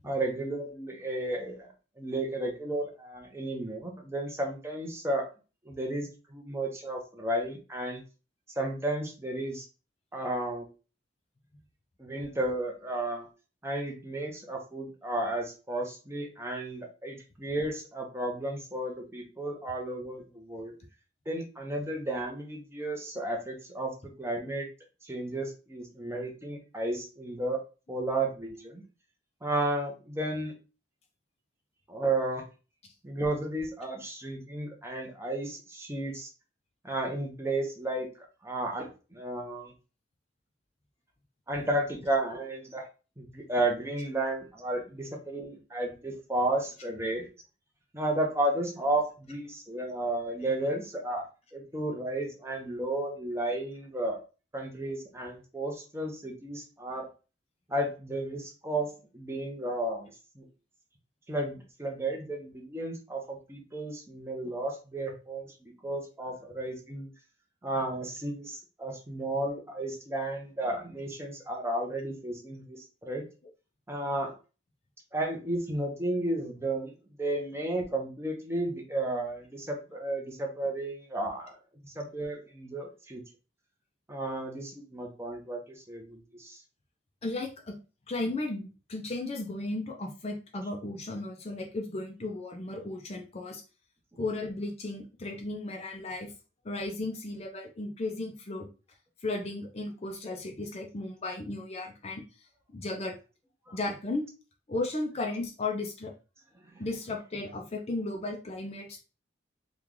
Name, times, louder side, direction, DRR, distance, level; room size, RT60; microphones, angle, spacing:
voice 1, 0.0-1.7 2.0-5.3 5.7-8.0 8.6-9.6 10.1-10.6 12.0-13.3 13.6-20.7 21.3-23.9 24.2-24.7 25.0-27.6 27.9-28.8 29.4-30.5 31.9-32.4 33.0-36.3 36.8-38.1 38.4-39.7 41.5-42.9 43.2-47.3 47.9-51.3 51.5-54.2 54.5-57.1 57.7-58.9 59.1-60.1 60.4-60.5 61.3-67.1 67.6-73.2 73.9-74.3 75.1-76.9 77.2-81.6 81.8-83.2 84.1-86.6 103.7-103.8, right 1 dB, 15° right, 1 dB, 0.7 m, -33 dB
voice 2, 87.2-87.8 88.1-93.6 94.2-96.3 96.6-98.7 99.2-102.2 102.7-103.2 103.7-104.2 104.7-106.1 106.8-109.0, left 2 dB, 30° left, 2 dB, 0.4 m, -35 dB
3.0 x 2.3 x 3.6 m, 0.32 s
head